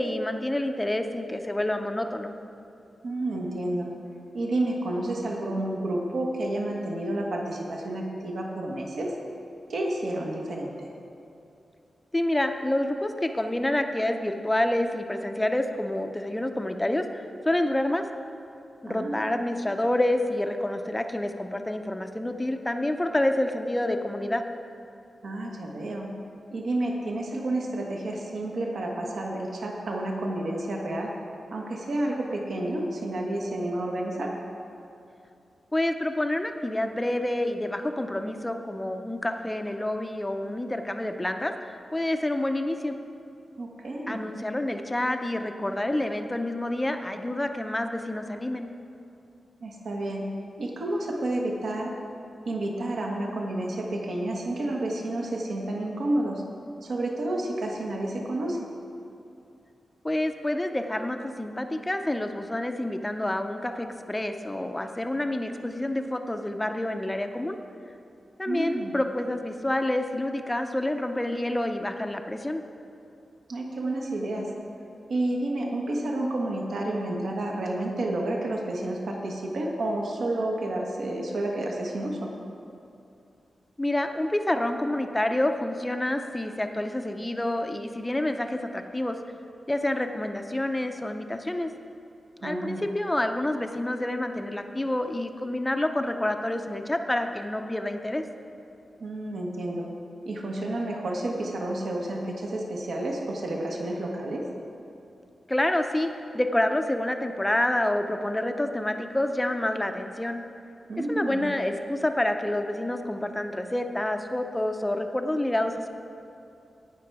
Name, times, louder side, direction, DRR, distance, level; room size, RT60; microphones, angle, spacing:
voice 1, 0.0-2.3 12.1-18.0 18.8-24.4 35.7-42.9 44.1-48.7 60.0-67.6 68.4-72.6 83.8-89.2 89.7-91.7 92.4-98.2 105.5-110.4 111.1-115.9, left 1 dB, 10° left, 6 dB, 0.5 m, -28 dB
voice 2, 3.0-3.9 4.3-9.1 9.7-10.9 18.9-19.4 25.2-26.1 26.5-31.1 31.5-34.3 43.6-44.2 49.6-50.2 50.6-51.9 52.5-56.4 56.8-58.7 68.4-68.9 73.5-74.5 75.1-82.3 92.4-92.8 99.0-99.9 100.2-104.4 110.9-111.5, right 1 dB, 70° right, -1 dB, 1.4 m, -30 dB
17.0 x 5.9 x 4.7 m, 2.7 s
wide cardioid pair, 145°, 0 cm